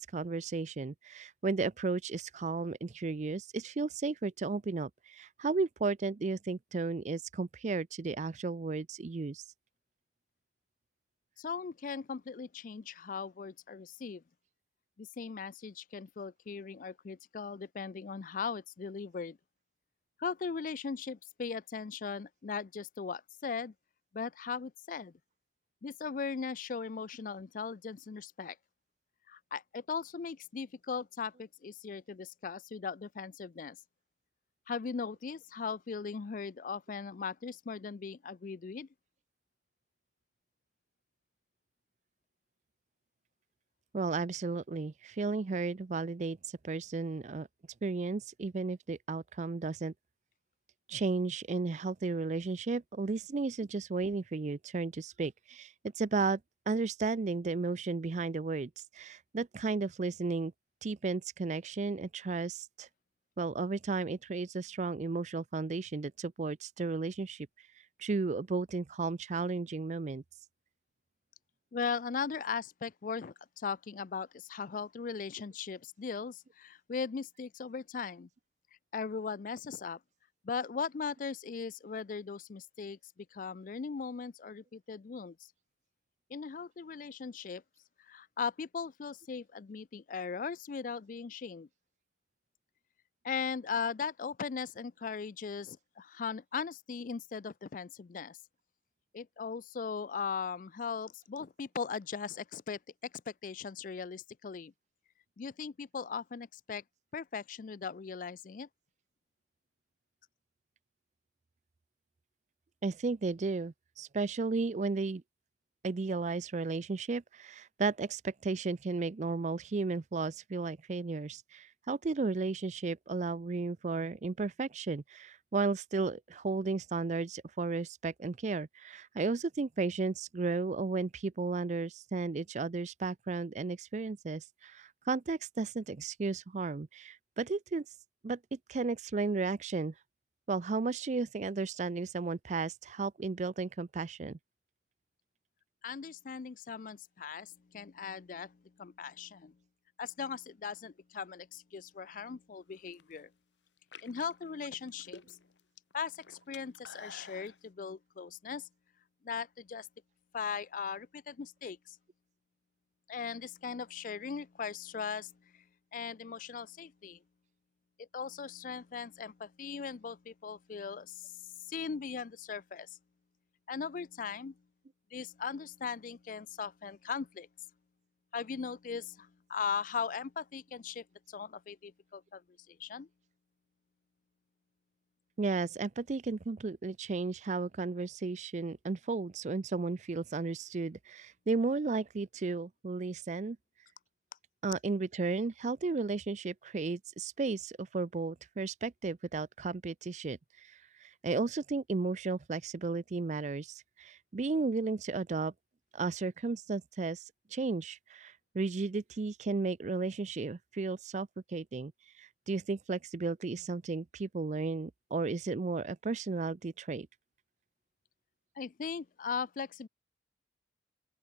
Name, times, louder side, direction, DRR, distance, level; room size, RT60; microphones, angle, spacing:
voice 1, 0.0-9.4 43.9-46.4 46.6-47.5 47.8-49.9 50.9-56.4 56.7-58.7 58.9-60.5 60.8-62.9 63.4-67.5 68.0-70.2 112.8-115.2 115.8-137.8 138.2-138.4 138.7-139.9 140.5-144.4 185.4-193.6 194.6-200.4 201.0-205.5 205.9-207.2 207.5-211.9 212.2-217.1, right 4 dB, 40° right, 0.4 m, -34 dB
voice 2, 11.4-14.2 15.0-19.4 20.2-23.7 24.1-25.1 25.8-28.6 29.3-33.8 34.7-38.9 71.7-78.3 78.9-80.0 80.4-85.4 86.3-87.6 88.1-91.7 93.2-98.4 99.1-102.8 103.3-104.7 105.4-106.8 107.1-108.7 145.8-149.5 150.0-153.3 154.0-155.4 155.9-158.7 159.2-159.9 160.3-162.0 163.1-165.3 165.9-167.2 168.0-171.4 171.7-172.9 173.7-174.5 175.1-177.5 178.3-182.4 182.7-183.1 218.6-219.9, left 6 dB, 45° left, 0.4 m, -39 dB
sound 1, 152.7-153.2 153.8-155.6 155.9-157.6, left 5 dB, 85° left, 1.6 m, -50 dB
open air
head